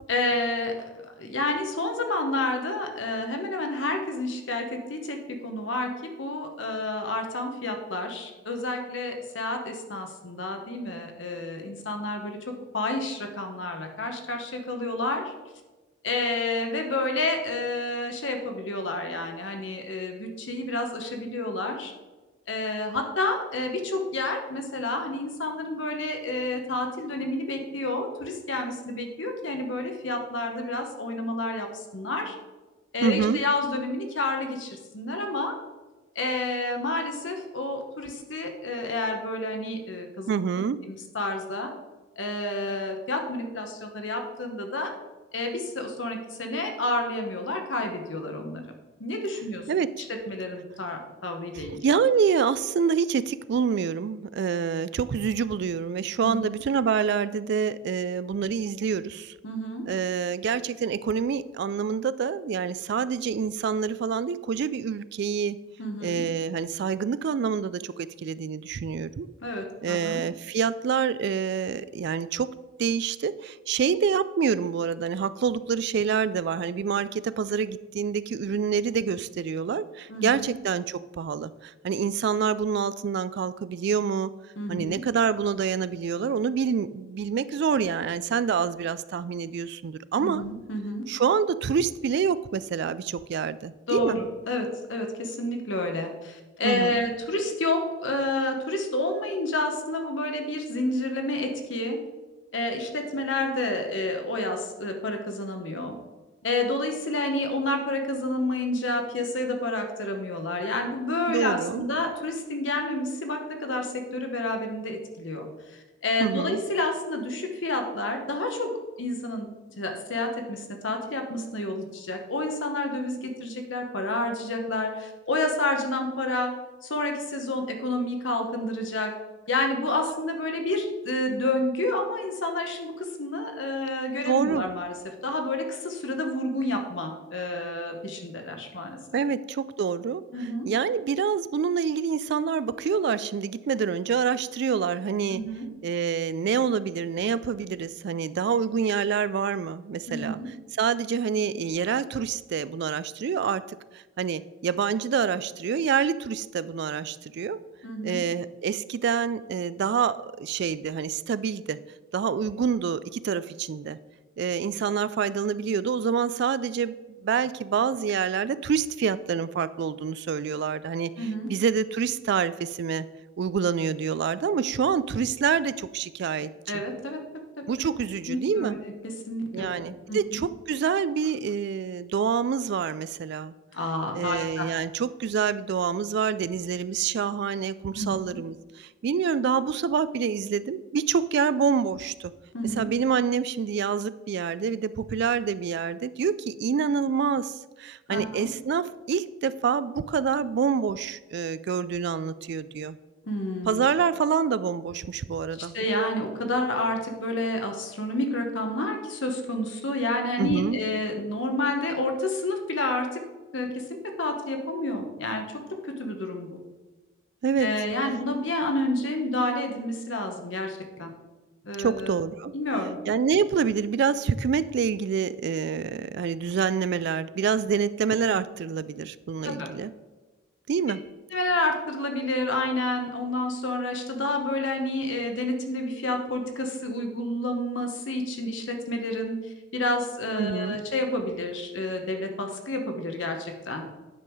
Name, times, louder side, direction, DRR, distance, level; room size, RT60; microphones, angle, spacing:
voice 1, 0.1-0.7 1.2-5.2 5.4-12.4 12.7-15.3 16.0-21.9 22.5-32.3 32.9-35.5 36.1-40.3 40.9-41.7 42.2-44.9 45.3-48.6 49.0-49.6 50.1-51.8 56.2-56.5 59.4-59.9 65.8-66.2 69.4-70.2 80.1-80.5 84.6-85.0 90.2-91.0 93.9-102.0 102.5-105.9 106.4-115.5 116.0-118.7 119.0-119.5 119.8-126.5 126.8-129.1 129.5-134.9 135.2-139.0 140.3-140.7 145.3-145.7 150.1-150.5 157.8-158.2 171.2-171.5 176.7-177.4 177.8-177.9 178.3-178.8 179.0-180.4 183.7-184.7 187.9-188.2 192.5-192.9 198.1-198.5 203.2-203.8 205.6-213.2 213.5-215.4 215.8-216.6 217.6-221.1 221.6-222.2 222.5-223.0 229.4-229.7 231.3-239.3 239.7-243.8, left 2 dB, 80° left, 5 dB, 1.2 m, -29 dB
voice 2, 33.0-33.4 40.3-40.8 49.7-49.9 51.8-59.3 59.9-65.6 66.0-69.3 69.8-72.5 72.8-84.3 84.7-90.4 91.1-94.2 96.6-97.0 111.3-111.9 116.2-116.6 134.2-134.6 139.1-145.4 145.8-150.4 150.8-157.6 158.0-161.8 162.1-164.0 164.4-173.1 173.4-176.5 177.7-178.8 179.5-183.5 184.1-192.3 192.8-197.5 197.8-203.0 203.7-205.8 210.4-210.8 217.4-217.7 221.8-222.5 223.1-229.9 230.7-231.0 240.4-240.8, right 7 dB, 60° right, 17 dB, 0.3 m, -27 dB
9.3 x 5.5 x 4.7 m, 1.2 s
head